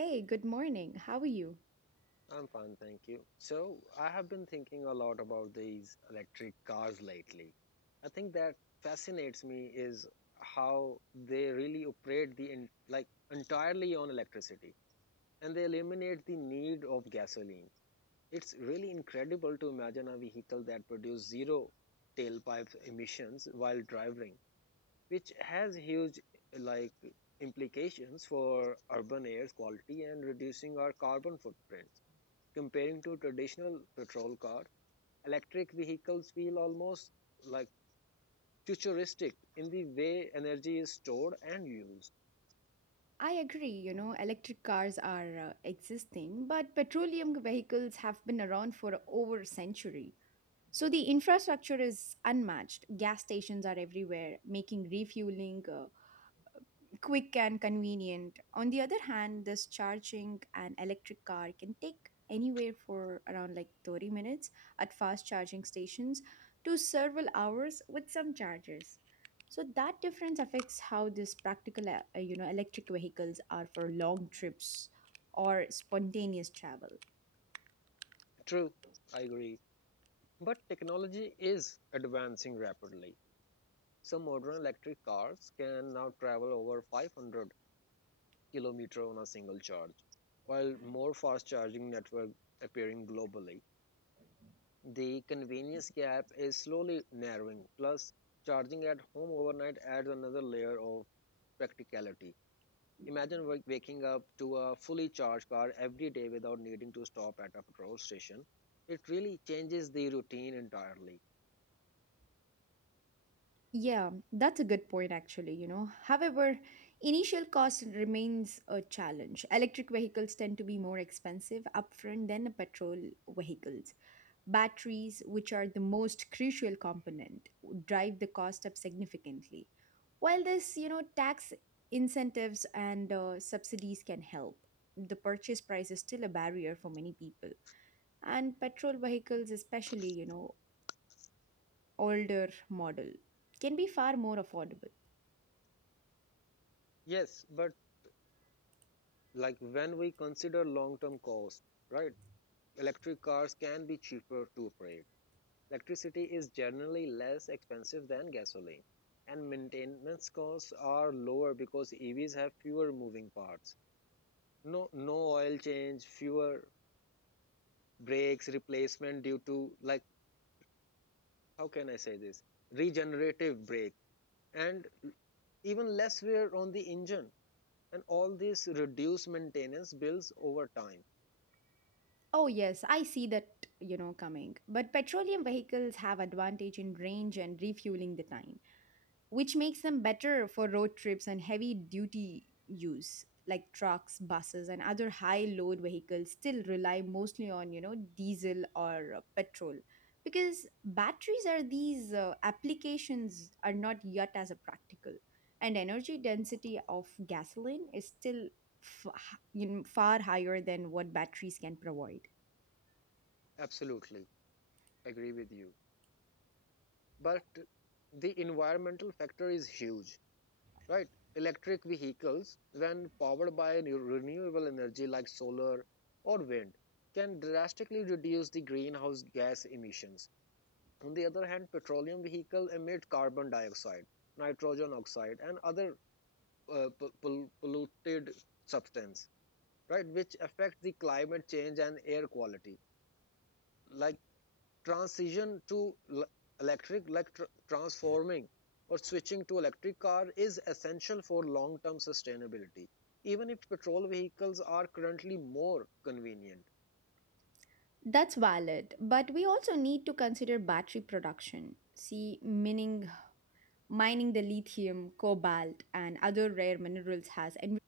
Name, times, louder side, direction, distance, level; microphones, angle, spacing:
voice 1, 0.0-1.6 43.2-50.1 50.7-52.0 52.2-56.2 57.0-62.0 62.3-66.4 66.6-68.8 69.6-74.9 75.3-76.9 103.0-103.1 113.7-124.2 124.5-129.6 130.2-131.6 131.9-134.5 135.0-137.5 138.2-140.5 142.0-143.2 143.6-144.8 182.3-183.5 183.8-188.6 189.3-192.4 192.7-199.8 200.3-204.8 205.0-205.2 205.6-208.5 208.8-212.2 258.0-263.3 263.9-267.8, right 4 dB, 35° right, 0.9 m, -36 dB
voice 2, 2.3-7.5 8.1-8.6 8.8-10.1 10.4-13.0 13.3-14.7 15.4-17.7 18.3-21.7 22.2-24.4 25.1-26.2 26.5-27.1 27.4-31.9 32.6-34.7 35.2-37.1 37.4-37.7 38.7-42.1 78.5-78.7 79.1-79.6 80.4-83.1 84.0-87.5 88.5-89.9 90.5-92.3 92.6-93.6 94.8-98.1 98.5-101.0 101.6-102.3 103.1-108.4 108.9-111.2 139.9-140.0 147.1-147.7 149.3-151.6 151.9-152.1 152.8-155.0 155.7-158.8 159.3-163.7 164.6-166.6 168.0-170.0 171.6-172.4 172.7-173.9 174.5-175.1 175.6-177.3 177.9-181.0 213.6-214.3 215.0-215.7 217.2-217.7 218.1-220.2 220.9-221.1 221.3-225.8 226.2-226.7 227.1-230.3 231.0-234.0 234.4-236.0 236.7-238.4 238.7-239.3 239.9-242.8 243.9-244.2 244.8-246.3 246.6-248.5 248.9-252.9 253.2-256.6, left 4 dB, 50° left, 1.4 m, -38 dB
sound 1, 68.6-81.4, right 9 dB, 85° right, 7.4 m, -60 dB
head